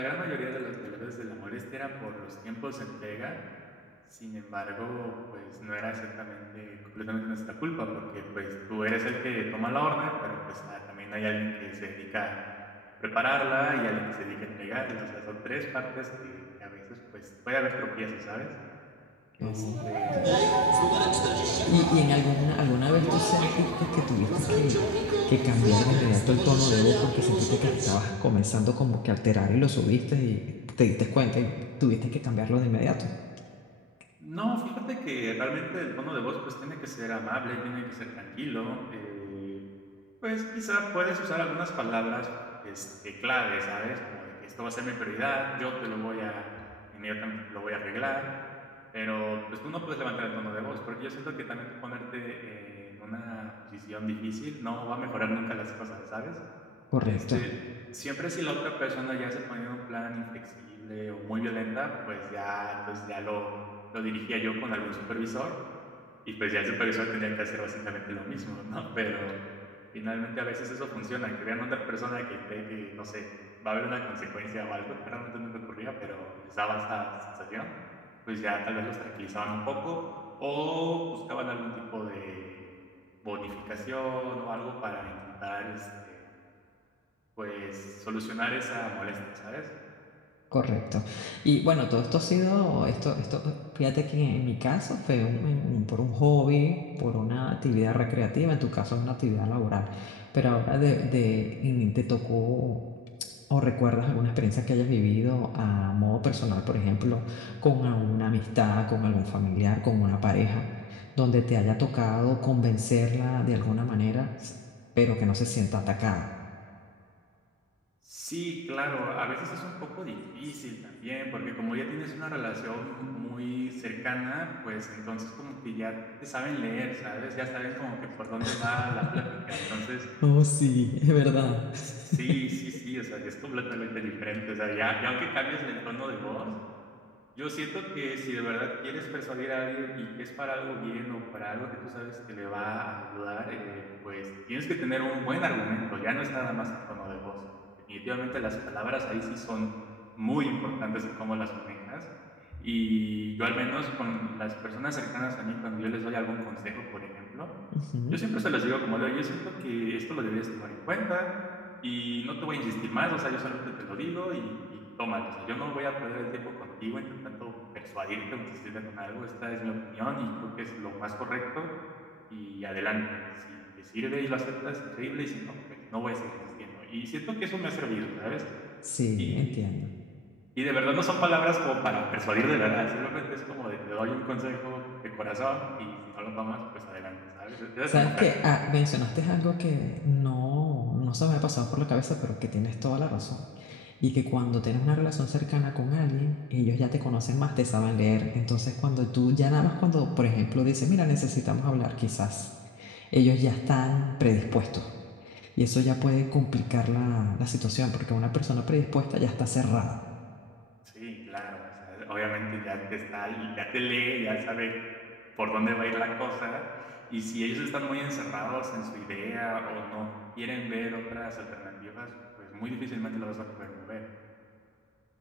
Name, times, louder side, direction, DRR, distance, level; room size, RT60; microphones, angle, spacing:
voice 1, 0.0-3.4 4.2-12.3 13.0-18.5 19.4-20.3 34.2-39.6 40.2-42.3 42.6-46.5 46.9-48.3 48.9-56.4 57.1-57.5 57.9-60.3 60.6-63.5 63.9-65.5 66.3-69.3 69.9-73.3 73.6-77.1 77.4-77.7 78.3-80.0 80.4-81.0 81.3-82.8 83.2-86.2 87.4-89.2 89.4-89.7 118.0-125.9 126.2-130.0 131.8-132.5 132.8-136.5 137.4-147.4 147.9-149.7 150.2-152.0 152.6-157.5 158.1-161.3 161.8-171.7 172.3-178.4 179.2-179.6 180.6-184.8 185.1-188.3 210.9-214.7 215.4-220.1 220.4-222.1 222.4-224.0, right 1 dB, 10° right, -5 dB, 0.8 m, -34 dB
voice 2, 19.4-20.6 21.7-30.4 30.8-31.5 31.8-33.1 56.9-57.4 90.5-102.8 103.5-114.5 115.0-116.3 128.4-128.6 129.5-129.9 130.2-132.2 157.7-158.2 178.9-179.9 187.5-187.6 187.9-202.5 202.8-204.9 205.2-210.0, left 6 dB, 75° left, 5 dB, 0.4 m, -26 dB
sound 1, 19.5-22.4, right 3 dB, 30° right, 0.3 m, -29 dB
sound 2, 20.2-28.0, right 2 dB, 65° right, 0.7 m, -28 dB
13.5 x 11.5 x 2.4 m, 2.5 s
head